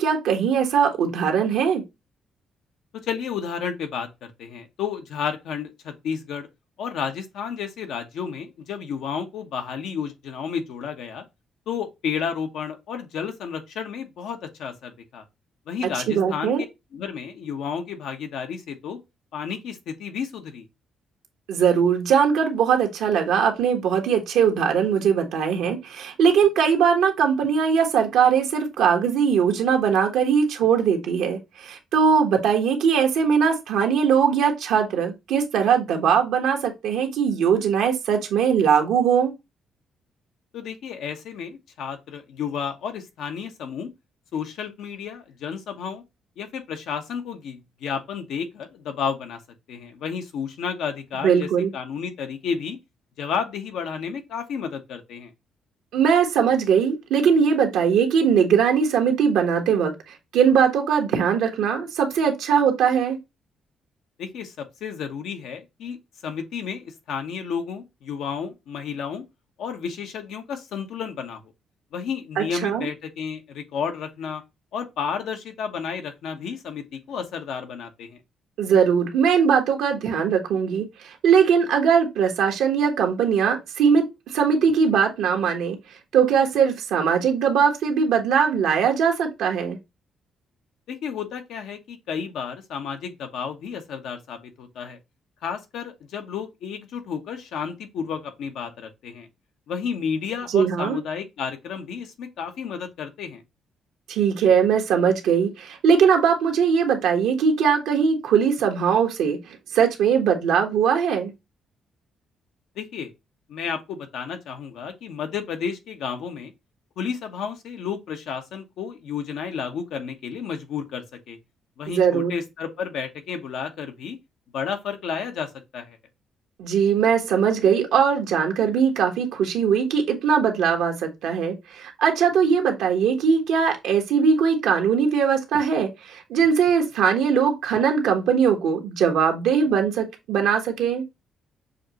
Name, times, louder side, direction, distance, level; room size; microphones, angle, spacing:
voice 1, 0.0-1.8 15.8-16.6 21.5-39.3 51.2-51.7 55.9-59.9 60.3-63.2 72.4-72.9 78.6-85.8 86.1-89.8 100.5-101.0 104.1-109.4 109.7-111.3 121.9-122.3 126.6-141.0, right 7 dB, 85° right, 1.2 m, -20 dB
voice 2, 3.0-6.5 6.8-11.2 11.7-15.2 15.7-16.5 16.9-19.0 19.3-20.7 40.5-43.9 44.3-46.0 46.4-49.4 49.7-52.8 53.2-55.3 64.2-66.0 66.2-69.2 69.6-71.4 71.9-74.4 74.7-78.2 90.9-95.0 95.4-99.3 99.7-103.4 112.8-113.1 113.5-116.5 117.0-121.4 121.8-124.2 124.5-126.0, left 7 dB, 80° left, 1.1 m, -32 dB
6.4 x 2.7 x 2.9 m
cardioid pair, 90°, 0 cm